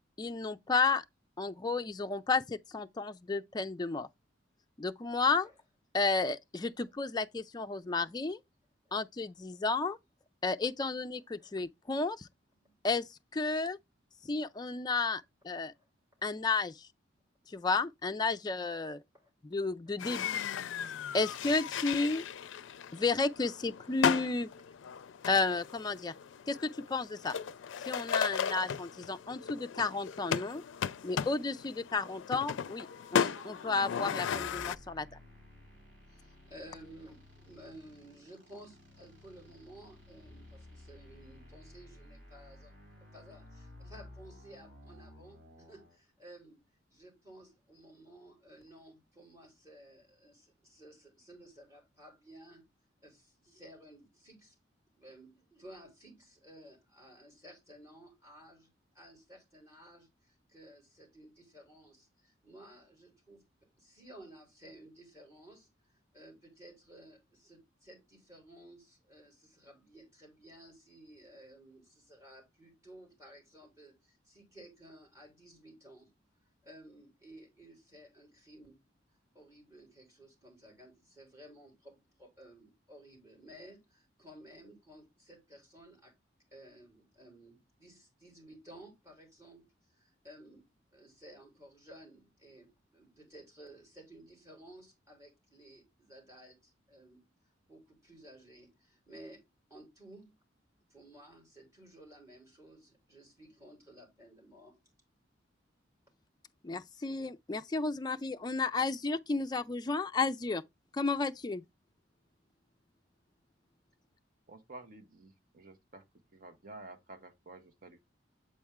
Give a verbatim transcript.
ils n'ont pas, en gros, ils n'auront pas cette sentence de peine de mort. Donc moi, euh, je te pose la question, Rosemary, en te disant, euh, étant donné que tu es contre, est-ce que si on a euh, un âge, tu vois, un âge euh, de, de début, est-ce que tu verrais que c'est plus, euh, comment dire, qu'est-ce que tu penses de ça? Si on a un âge en disant en dessous de quarante ans, non, mais au-dessus de quarante ans, oui, on, on peut avoir la peine de mort sur la table. Euh, euh, je pense, pour le moment, euh, parce que c'est une pensée, je n'ai pas, pas, pas pensé à, en avant, euh, je pense au moment, euh, non, pour moi, c'est, c'est, c'est, ce ne sera pas bien euh, faire un fixe, euh, point fixe euh, à un certain âge, à un certain âge, que c'est une différence. Moi, je trouve, si on a fait une différence, euh, peut-être euh, ce, cette différence, euh, ce sera bien, très bien si euh, ce sera plus tôt, par exemple, si quelqu'un a dix-huit ans euh, et il fait un crime horrible, quelque chose comme ça, c'est vraiment pro, pro, euh, horrible, mais quand même, quand cette personne a euh, euh, dix-huit ans, par exemple, euh, c'est encore jeune et peut-être c'est une différence avec les adultes euh, beaucoup plus âgés. Mais en tout, pour moi, c'est toujours la même chose. Je suis contre la peine de mort. Merci. Merci, Rosemary. On a Azur qui nous a rejoint. Azur, comment vas-tu? Bonsoir Lydie, j'espère que tu vas bien et à travers toi je salue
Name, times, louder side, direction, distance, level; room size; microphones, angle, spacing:
voice 1, 0.2-1.0 1.4-4.1 4.8-5.5 5.9-8.4 8.9-10.0 10.4-12.3 12.8-13.8 14.2-15.7 16.2-16.9 17.5-19.0 19.4-20.4 21.1-22.2 22.9-24.5 25.3-26.1 26.5-27.3 27.8-30.6 31.0-32.9 33.1-35.1 106.6-110.6 110.9-111.6, left 3 dB, 20° left, 0.4 m, -32 dB
voice 2, 5.2-5.5 11.4-11.5 12.6-12.7 18.7-18.9 19.1-19.3 36.1-42.8 43.1-46.6 46.9-52.7 53.0-54.5 55.0-65.7 66.1-76.1 76.6-78.8 79.3-86.1 86.5-97.2 97.7-99.4 99.7-100.3 100.9-104.8, right 1 dB, 15° right, 3.3 m, -55 dB
sound 1, 20.0-34.8, left 8 dB, 90° left, 0.4 m, -36 dB
sound 2, 32.1-45.9, left 1 dB, 80° right, 5.0 m, -54 dB
voice 3, 114.5-116.0 116.3-118.0, right 2 dB, 50° right, 1.0 m, -51 dB
7.8 x 4.3 x 3.6 m
head